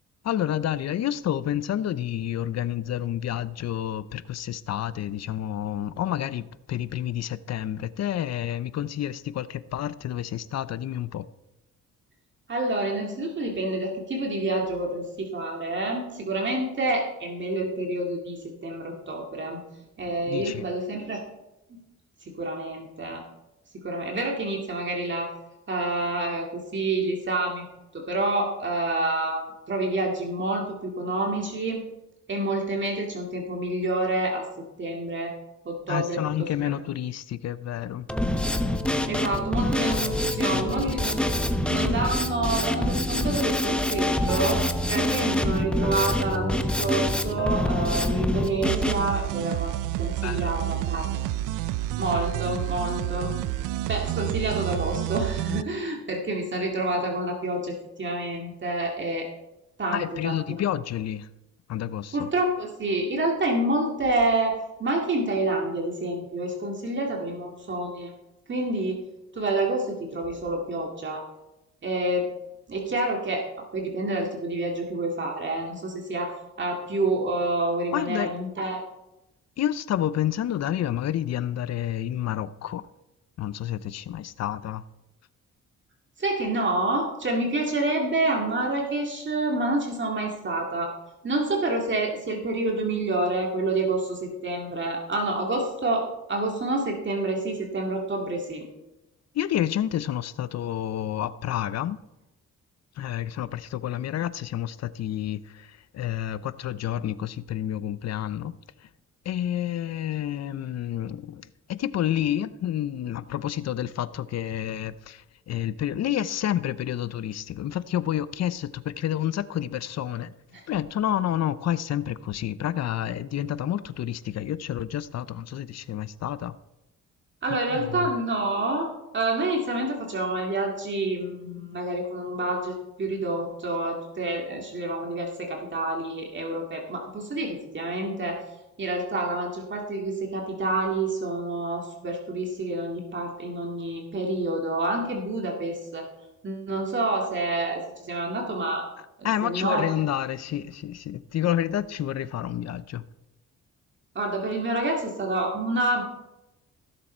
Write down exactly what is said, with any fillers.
Allora, Dalila, io stavo pensando di organizzare un viaggio per quest'estate, diciamo, o magari per i primi di settembre. Te mi consiglieresti qualche parte dove sei stata? Dimmi un po'. Allora, innanzitutto dipende da che tipo di viaggio vorresti fare. eh. Sicuramente è meglio il periodo di settembre-ottobre. Eh, io ti Dici? vado sempre sicuramente, sicuramente. È vero che inizia magari la, eh, così gli esami e tutto, però eh, trovi viaggi molto più economici e molte mete c'è un tempo migliore a Ah, settembre-ottobre sono anche piuttosto meno che turistiche, è vero. esatto, molte escursioni, molti non danno, danno questa cosa del tempo, perché mi sono ritrovata l'anno scorso eh, in Indonesia che era Bello. consigliata, ma molto, molto, beh, sconsigliato da posto, perché mi sono ritrovata con la pioggia effettivamente e Ah, è tanti, periodo di tanti piogge lì, ad agosto. Purtroppo sì, in realtà in molte, ma anche in Thailandia ad esempio, è sconsigliata per i monsoni, quindi tu vai ad agosto e ti trovi solo pioggia. E- è chiaro che poi dipende dal tipo di viaggio che vuoi fare, eh, non so se sia eh, più eh, vuoi Guarda, rimanere in te. io stavo pensando, Dalila, magari di andare in Marocco. Non so se te ci sei mai stata. Sai che no? Cioè mi piacerebbe a Marrakesh, ma non ci sono mai stata. Non so però se sia il periodo migliore, quello di agosto-settembre. Ah no, agosto, agosto no, settembre sì, settembre-ottobre sì. Io di recente sono stato a Praga, eh, che sono partito con la mia ragazza, e siamo stati eh, quattro giorni così per il mio compleanno. E, mm, e tipo lì, mm, a proposito del fatto che eh, il periodo, lì è sempre periodo turistico, infatti io poi ho chiesto, ho detto, perché vedevo un sacco di persone, poi ho detto no, no, no, qua è sempre così, Praga è diventata molto turistica, io c'ero già stato, non so se ti ci sei mai stata. Allora, in realtà Eh, no, Eh, noi inizialmente facevamo i viaggi mh, magari con un budget più ridotto, tutte, eh, sceglievamo diverse capitali europee, ma posso dire che effettivamente in realtà la maggior parte di queste capitali sono super turistiche in ogni parte, in ogni periodo, anche Budapest, non so se, se ci sei mai andato, ma Eh, se ma ci vorrei no... andare, sì, sì, sì. Ti dico la verità, ci vorrei fare un viaggio. Guarda, per il mio ragazzo è stata una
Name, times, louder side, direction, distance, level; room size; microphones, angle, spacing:
voice 1, 0.2-11.3 20.2-20.7 35.9-38.1 40.0-40.7 50.2-50.6 59.9-61.3 61.7-62.3 77.9-78.3 79.6-82.9 83.4-84.8 99.3-102.0 103.0-108.6 109.2-120.3 120.7-126.6 127.7-128.1 149.2-153.1, left 11 dB, 60° left, 0.7 m, -29 dB
voice 2, 12.5-19.6 20.0-21.2 21.7-21.8 22.2-23.2 23.7-25.3 25.7-27.7 27.9-31.8 32.3-34.5 34.8-35.3 35.7-36.5 39.0-41.2 41.7-49.7 50.0-51.2 52.0-53.3 53.9-59.3 59.8-60.6 62.1-68.1 68.5-69.0 69.3-71.3 71.8-72.3 72.7-73.4 73.7-78.8 86.2-90.9 91.2-98.6 120.5-120.6 127.4-128.9 129.1-138.4 138.8-146.1 146.4-148.9 149.2-149.9 154.1-156.0, right 2 dB, 40° right, 2.2 m, -28 dB
Drum kit, 38.1-48.9, left 1 dB, 5° left, 1.0 m, -26 dB
sound 1, 48.6-55.6, right 14 dB, 90° right, 0.5 m, -29 dB
16.0 x 7.0 x 4.4 m
cardioid pair, 90°, 30 cm